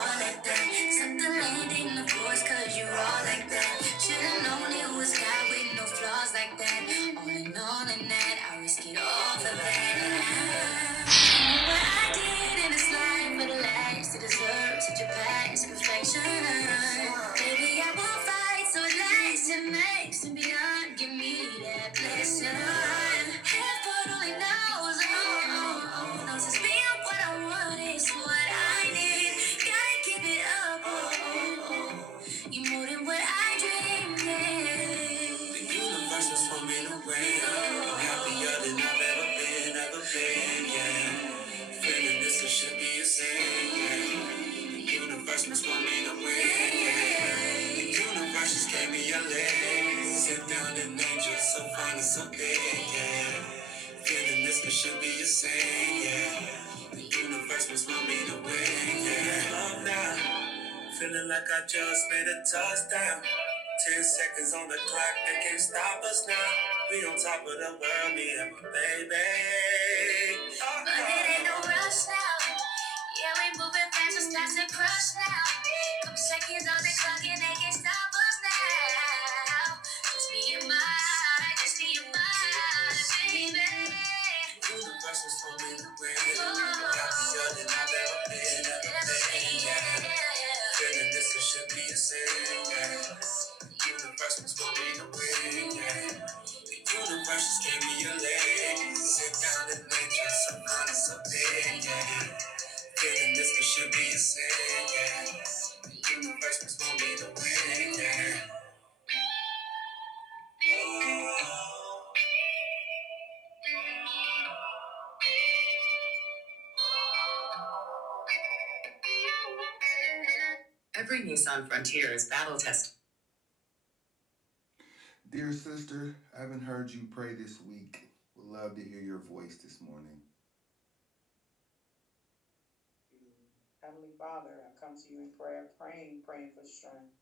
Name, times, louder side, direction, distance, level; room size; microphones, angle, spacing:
voice 1, 0.0-108.7 109.1-120.6 120.9-122.8, right 6 dB, 80° right, 0.9 m, -30 dB
sound 1, 11.0-14.3, right 2 dB, 20° right, 0.3 m, -28 dB
voice 2, 124.8-128.1 128.4-130.2, right 1 dB, 55° right, 1.2 m, -43 dB
voice 3, 133.1-133.5 133.8-137.0, left 3 dB, 40° left, 2.5 m, -48 dB
3.9 x 2.6 x 4.4 m
cardioid pair, 90°, 0 cm